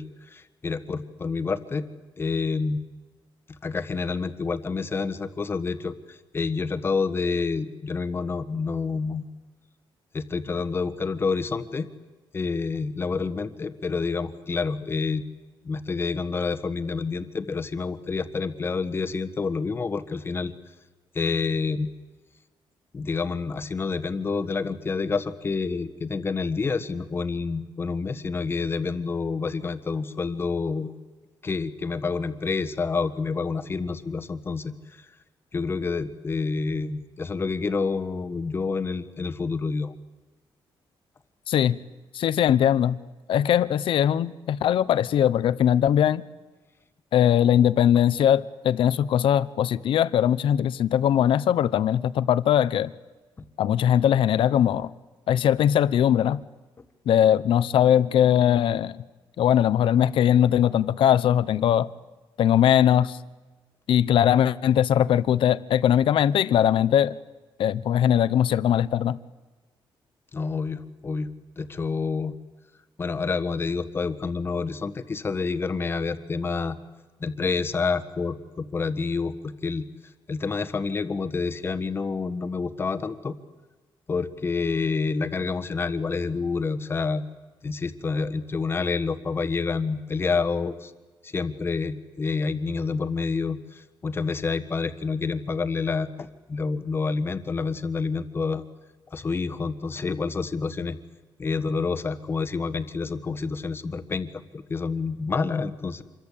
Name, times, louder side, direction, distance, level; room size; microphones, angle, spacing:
voice 1, 0.0-1.9 2.2-2.8 3.5-9.2 10.1-11.9 12.3-15.2 15.6-20.5 21.1-21.9 22.9-31.0 31.4-35.1 35.5-39.9 53.4-53.5 56.8-56.9 70.3-72.4 73.0-76.8 77.2-79.9 80.3-83.3 84.1-87.2 87.6-90.9 91.2-98.6 99.1-101.0 101.4-106.0, left 4 dB, 25° left, 1.4 m, -28 dB
voice 2, 41.5-41.8 42.1-43.0 43.3-46.2 47.1-52.9 53.6-54.9 55.3-56.4 57.1-59.0 59.4-61.9 62.4-63.2 63.9-67.1 67.6-69.2, left 10 dB, 70° left, 0.9 m, -20 dB
27.0 x 22.5 x 8.5 m
wide cardioid pair, 170°, 9 cm